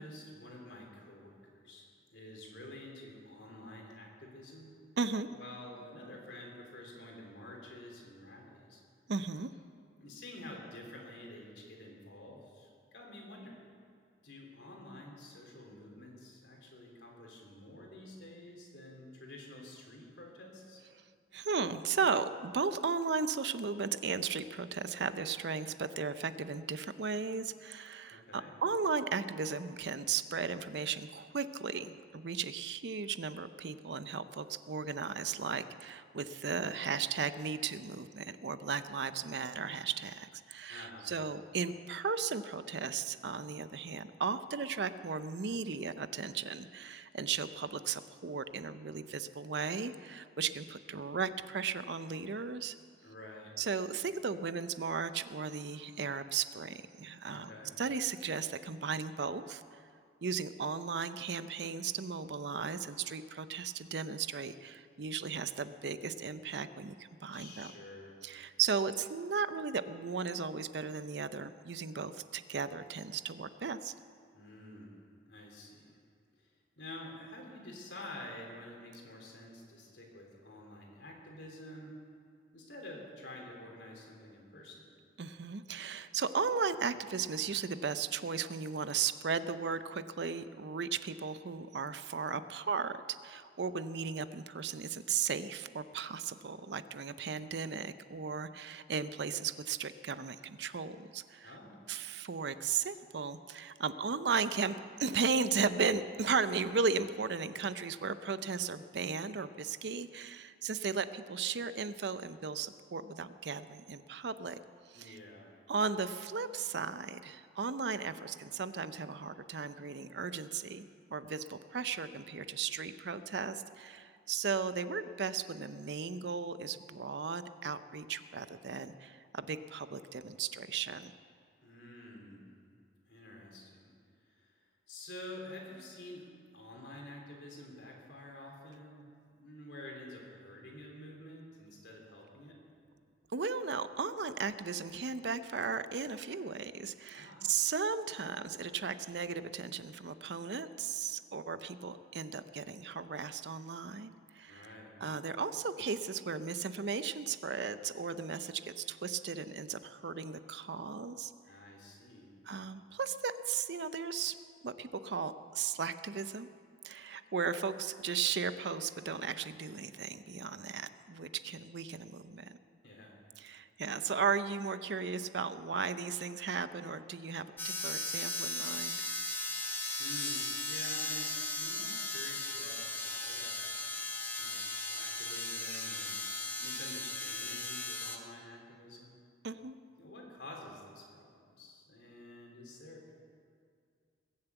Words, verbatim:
Noticed one of my coworkers is really into online activism, Mhm, while another friend prefers going to marches and rallies. mhm. And seeing how differently they each get involved got me wondering, do online social movements actually accomplish more these days than traditional street protests? Hmm. So, both online social movements and street protests have their strengths, but they're effective in different ways. Uh, Okay. Online activism can spread information quickly, reach a huge number of people, and help folks organize, like with the hashtag Me Too movement or Black Lives Matter hashtags. Uh huh. So, in person protests, on the other hand, often attract more media attention and show public support in a really visible way, which can put direct pressure on leaders. Right. So, think of the Women's March or the Arab Spring. Um, Okay. studies suggest that combining both, using online campaigns to mobilize and street protests to demonstrate, usually has the biggest impact when you combine them. Sure. So it's not really that one is always better than the other. Using both together tends to work best. Mm, I see. Now, how do you decide when it makes more sense to stick with online activism instead of trying to organize something in person? Mhm. So, online activism is usually the best choice when you want to spread the word quickly, reach people who are far apart, or when meeting up in person isn't safe or possible, like during a pandemic or in places with strict government controls. Oh, For example, um, online campaigns have been, pardon me, really important in countries where protests are banned or risky, since they let people share info and build support without gathering in public. yeah. On the flip side, online efforts can sometimes have a harder time creating urgency or visible pressure compared to street protests. So they work best when the main goal is broad outreach rather than a big public demonstration. Hmm, interesting. So, have you seen online activism backfire often, mm, where it ends up hurting a movement instead of helping it? Well, now, online activism can backfire in a few ways. Ah, Sometimes it attracts negative attention from opponents, or people end up getting harassed online. right. Uh, there are also cases where misinformation spreads or the message gets twisted and ends up hurting the cause. I see. Um, plus, that's, you know, there's what people call slacktivism, where folks just share posts but don't actually do anything beyond that, which can weaken a movement. Yeah. Yeah. So, are you more curious about why these things happen, or do you have a particular example in mind? Hmm. Yeah, I'm I'm most curious about why that happens, like slacktivism and misunderstandings with online activism. Mhm. What causes those problems? And is there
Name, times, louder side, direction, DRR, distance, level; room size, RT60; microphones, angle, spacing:
voice 1, 0.0-1.8 2.1-4.7 5.3-8.8 10.0-13.6 14.2-20.8 28.1-28.5 40.7-41.1 53.0-53.5 57.3-57.7 67.3-68.2 74.3-76.0 76.4-76.5 76.8-81.9 82.5-84.9 101.4-101.8 114.9-115.5 131.6-132.5 133.0-133.9 134.3-134.6 134.9-136.3 136.5-139.1 139.4-142.6 147.1-147.5 154.5-154.9 161.5-162.3 172.8-173.2 180.0-184.1 184.4-186.2 186.6-189.2 190.0-193.1, left 1 dB, 85° left, 0 dB, 3.3 m, -49 dB
voice 2, 5.0-5.3 9.1-9.5 21.3-52.8 53.6-57.5 57.8-59.6 60.2-67.7 68.2-73.9 85.2-101.5 101.9-114.6 114.9-115.2 115.7-131.1 143.3-154.7 155.0-161.3 162.5-164.4 164.6-166.5 166.8-172.5 173.4-179.0 189.4-189.8, right 5 dB, 75° right, 13 dB, 0.6 m, -36 dB
sound 1, 177.6-188.2, left 2 dB, 10° left, 1.0 m, -37 dB
21.0 x 7.3 x 8.0 m, 2.2 s
head